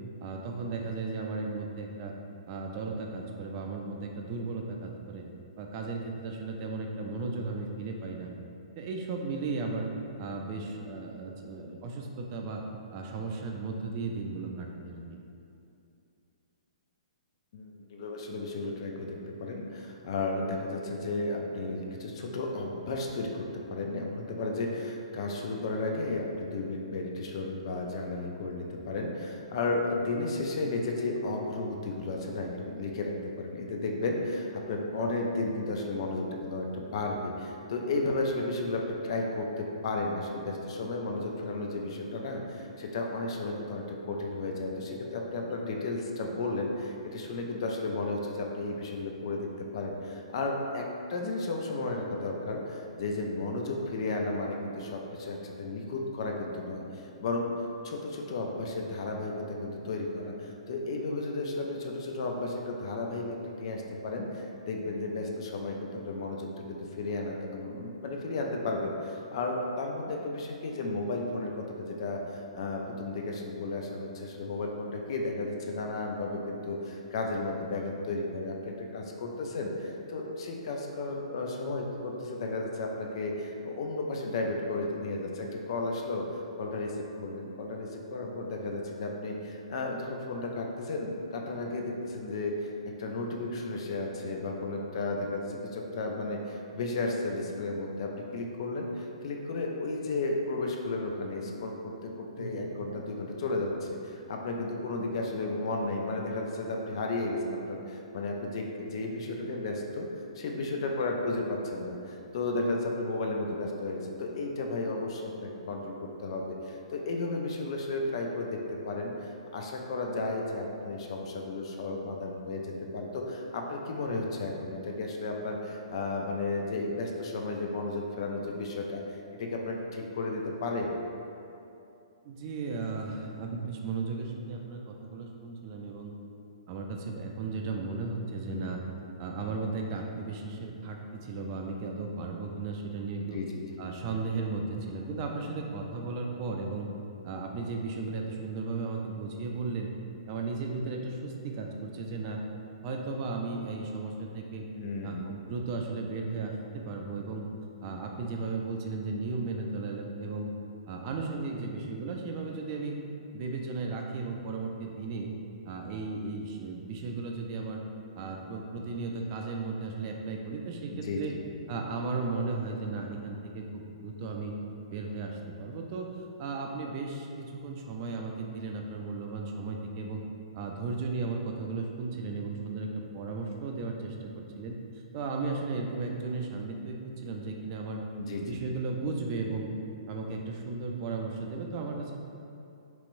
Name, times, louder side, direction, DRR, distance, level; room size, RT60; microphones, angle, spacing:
voice 1, 0.2-2.1 2.5-5.2 5.6-8.3 8.8-9.9 10.2-12.6 12.9-15.2 30.2-30.3 102.4-102.7 132.2-136.1 136.7-138.8 139.2-143.4 143.8-146.9 147.2-149.9 150.3-152.4 152.8-154.6 155.0-157.4 157.8-160.5 160.9-163.0 163.3-165.3 165.7-167.8 168.2-171.3 171.7-174.6 174.9-176.1 176.4-180.2 180.5-182.9 183.1-184.8 185.1-188.0 188.4-189.7 190.1-192.1, right 3 dB, 35° right, 1 dB, 0.4 m, -35 dB
voice 2, 17.5-49.5 49.7-56.8 57.2-57.5 57.8-92.7 93.0-110.1 110.4-130.9 138.5-138.9 143.1-143.8 154.8-155.3 170.9-171.2 188.2-188.6, left 2 dB, 55° left, 1 dB, 0.4 m, -33 dB
3.0 x 2.9 x 2.6 m, 2.7 s
figure-of-eight pair, 125°, 3 cm